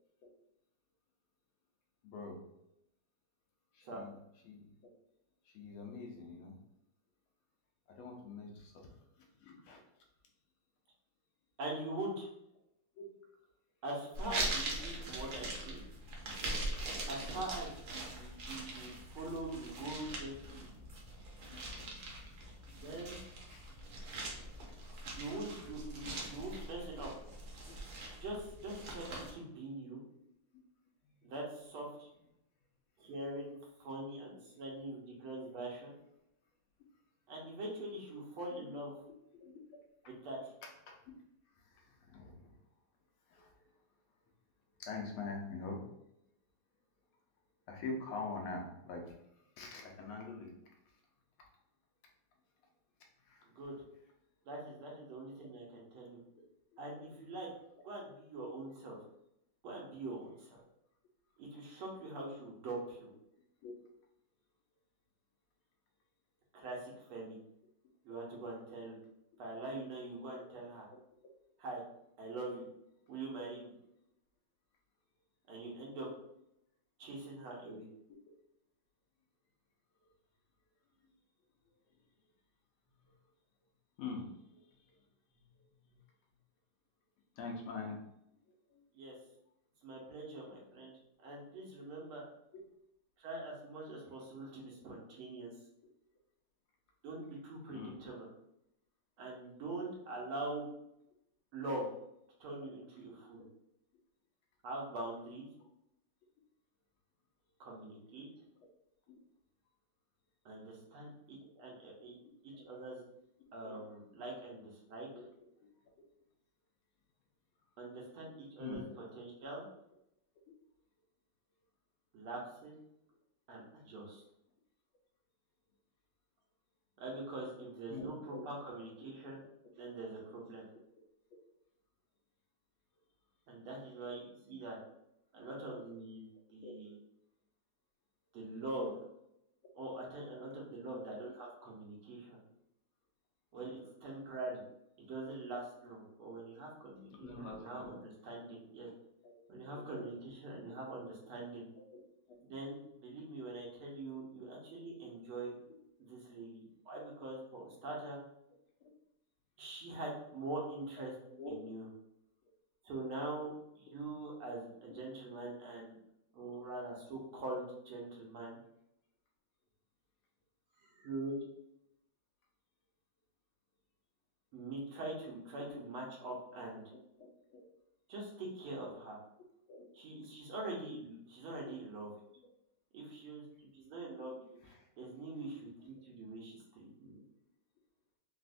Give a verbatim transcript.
Bro, she she she is amazing, you know. I don't want to mess this up. And you won't, as far as you do what I say, as far as you, you follow the goals, then you won't, you, you, you won't mess it up. Just, just try to keep being you. That soft, caring, funny, and slightly ridiculous version. And eventually she will fall in love with that. Thanks, man. You know, I feel calmer now. Like I can handle it. Good. That is that is the only thing I can tell you. And if you like, go and be your own self. Go and be your own self. It will shock you how she will dump you. Classic Femi. You have to go and tell. If I allow you now, you go and tell her, "Hi, I love you. Will you marry me?" And you end up chasing her away. Hmm. Thanks, man. Yes, it's my pleasure, my friend. And please remember, try as much as possible to be spontaneous. Don't be too Hmm. predictable. And don't allow love to turn you into a fool. Have boundaries, communicate, understand each and uh, e- each other's um, like and dislike, understand each other's Hmm. potential, lapses, and adjust. Right? Because if there's no proper communication, then there's a problem. And that is why you see that a lot of the the the love or atten- a lot of the love that don't have communication, well, it's temporary. It doesn't last long. But when you have communication Doesn't and you last have long. understanding, yes, when you have communication and you have understanding, then believe me when I tell you, you actually enjoy this lady. Why? Because for starter, she had more interest in you. So now you, as a gentleman and or rather so-called gentleman, should me try to try to match up and just take care of her. She she's already in, she's already in love with you. If she was, if she's not in love with you, there's no way she would treat you the way she's treating you.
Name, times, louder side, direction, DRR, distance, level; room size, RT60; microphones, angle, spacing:
voice 1, 2.0-2.4 3.7-4.1 4.4-4.7 5.5-6.6 7.9-8.9 9.2-9.8 13.0-13.1 21.5-21.6 23.5-23.6 24.6-24.8 31.0-31.1 39.4-39.5 40.9-41.0 41.7-42.5 43.3-43.5 44.8-45.8 47.7-49.1 49.6-50.5 53.3-53.4 56.7-57.0 63.6-63.7 70.4-70.5 73.4-73.5 84.0-84.6 85.9-86.0 87.4-88.0 88.7-88.8 92.5-92.6 97.7-98.0 112.6-112.9 113.6-113.8 114.6-114.7 115.1-115.3 118.6-118.8 127.9-128.4 129.0-129.3 136.6-136.7 147.1-147.9 148.3-148.5 149.2-149.3 149.7-149.8 150.9-151.0 158.8-158.9 161.0-161.1 161.4-161.5 165.4-165.5 175.7-175.8 176.2-176.3 177.2-177.6 179.7-179.8 184.8-184.9, left 3 dB, 80° left, 1 dB, 1.5 m, -45 dB
voice 2, 11.6-12.3 13.8-15.8 17.1-20.7 22.7-23.2 25.1-27.1 28.2-30.0 31.2-32.1 33.0-35.9 37.3-38.9 40.1-40.5 53.6-53.7 54.5-56.2 56.8-57.5 57.8-59.0 59.6-60.6 61.4-63.1 66.5-67.4 68.1-69.0 69.4-70.9 71.6-71.8 72.2-72.6 73.1-73.7 75.5-76.1 77.0-77.9 88.9-89.1 89.8-90.9 91.2-92.2 93.2-95.5 97.0-98.3 99.2-100.7 101.5-101.9 102.4-103.4 104.6-105.5 107.6-108.3 110.5-113.0 113.5-115.3 117.8-118.8 119.1-119.6 122.1-122.8 123.5-124.2 127.0-129.4 129.8-130.7 133.5-134.8 135.3-136.3 136.5-137.0 138.3-138.9 139.7-142.4 143.5-144.6 145.0-148.9 149.5-151.7 152.4-155.6 156.0-158.2 159.6-161.1 161.5-161.9 162.8-163.5 163.8-166.0 166.3-168.6 171.0-171.4 174.5-176.8 178.1-179.2 180.0-182.1 182.9-183.4 183.7-184.4 184.6-187.2, right 2 dB, 90° right, -2 dB, 1.7 m, -43 dB
sound 1, 14.1-29.3, right 2 dB, 65° right, 1.0 m, -42 dB
4.3 x 2.1 x 2.5 m, 0.81 s
omnidirectional pair, 2.3 m